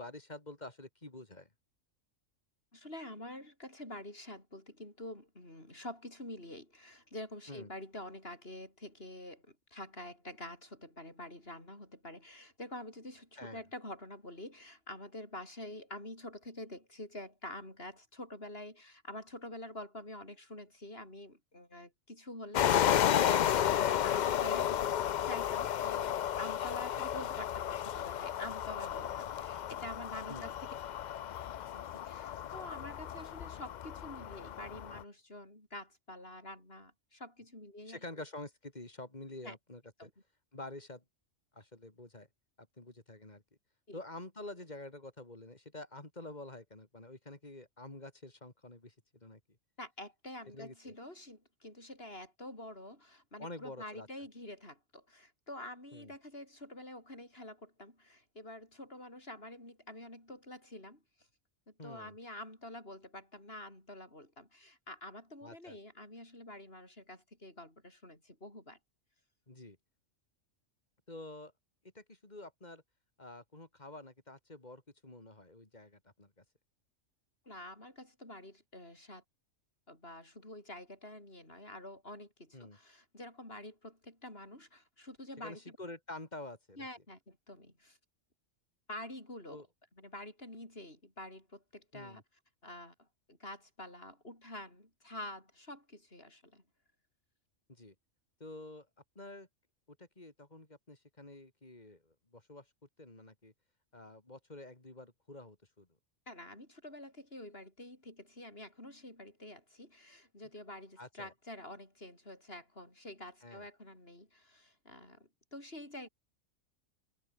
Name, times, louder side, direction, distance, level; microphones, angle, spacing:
voice 1, 0.0-1.5 7.5-7.7 13.4-13.6 26.9-27.2 30.3-30.5 37.8-40.1 40.5-41.0 41.5-42.3 42.6-43.4 43.9-49.4 50.5-50.9 53.4-54.1 55.9-56.1 61.8-62.1 65.4-65.8 69.5-69.8 71.1-71.5 72.0-72.8 73.2-76.4 82.5-82.8 85.4-86.9 89.5-89.7 91.9-92.2 97.7-98.0 98.4-98.9 99.2-99.5 99.9-102.7 103.0-103.5 103.9-105.9 111.0-111.3 113.4-113.7, left 2 dB, 35° left, 3.6 m, -48 dB
voice 2, 2.7-30.7 31.6-38.0 39.4-39.5 40.0-40.1 43.9-44.0 49.8-61.3 61.8-68.8 77.5-79.2 79.9-85.8 86.8-88.0 88.9-89.6 90.0-92.2 92.6-96.6 106.3-116.1, left 1 dB, 50° left, 8.2 m, -47 dB
sound 1, 22.5-35.0, left 10 dB, 65° left, 0.4 m, -33 dB
omnidirectional pair, 1.3 m